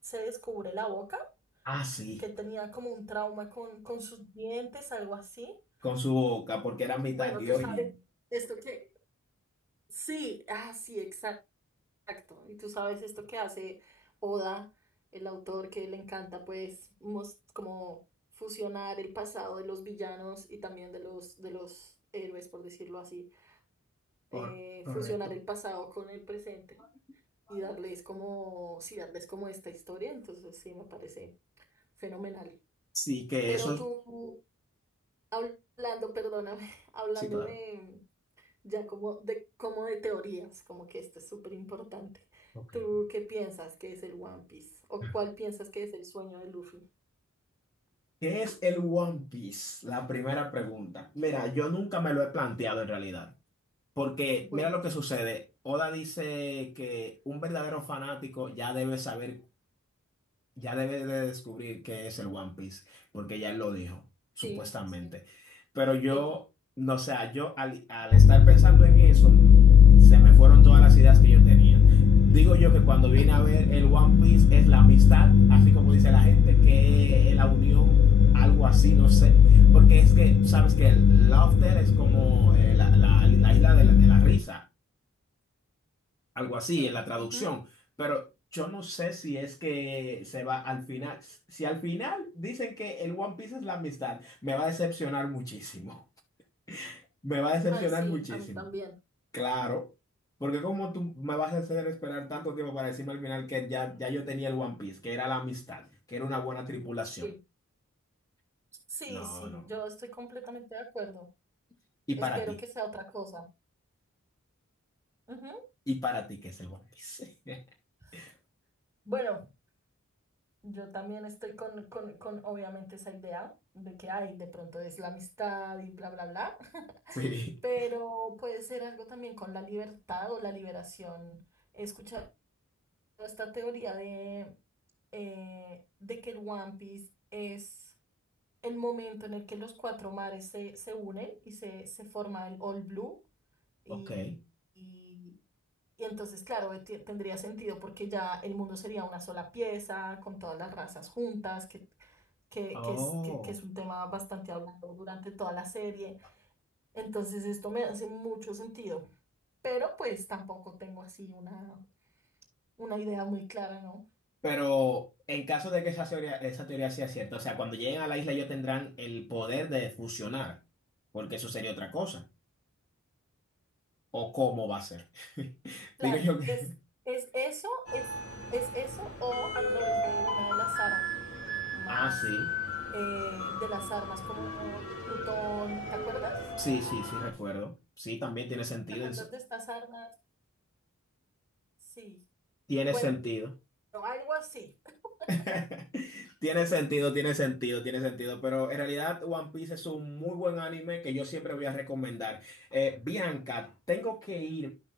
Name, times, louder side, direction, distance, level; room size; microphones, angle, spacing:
voice 1, 0.0-1.3 2.2-5.6 7.1-7.9 8.3-8.9 9.9-11.4 12.1-14.7 15.1-18.0 18.4-23.6 24.3-26.6 27.5-31.3 32.0-32.5 33.5-34.3 35.3-35.5 35.8-38.0 38.4-44.6 44.9-46.8 54.5-54.8 64.4-64.7 65.0-65.1 66.1-66.3 73.2-73.3 86.8-87.5 97.7-98.9 107.2-107.4 108.9-111.3 112.2-113.5 115.3-115.6 118.0-118.1 119.1-119.5 120.6-127.3 127.6-131.4 131.7-132.3 133.2-134.5 135.1-137.0 137.3-137.7 138.6-143.2 143.9-144.3 144.8-145.3 146.0-152.2 152.5-156.3 156.9-159.1 159.6-161.8 162.8-164.0 176.0-176.6 177.1-178.0 178.5-181.0 181.7-182.2 182.9-186.4 188.9-190.1 192.0-192.2 192.9-193.1 193.9-194.7 195.2-195.3 196.6-196.7, right 2 dB, 15° right, 2.1 m, -39 dB
voice 2, 1.6-2.2 5.8-7.9 24.3-24.5 24.8-25.3 27.5-27.7 32.9-33.8 37.3-37.5 42.5-42.6 45.0-45.1 48.2-53.3 54.0-59.4 60.6-64.0 64.4-66.4 66.8-69.6 70.0-78.0 78.3-84.6 86.3-87.6 88.0-96.0 96.7-98.7 99.3-99.9 100.4-107.3 109.1-109.6 112.1-112.6 115.9-117.6 118.1-118.3 127.2-127.6 143.9-144.4 152.7-153.6 164.4-170.6 171.1-172.2 174.1-176.7 181.9-182.5 186.6-189.3 192.7-193.5 195.3-204.7, left 2 dB, 15° left, 1.1 m, -33 dB
sound 1, 68.1-84.4, left 7 dB, 50° left, 0.4 m, -16 dB
sound 2, 177.9-187.3, left 1 dB, 75° left, 2.9 m, -34 dB
12.0 x 5.7 x 2.5 m
head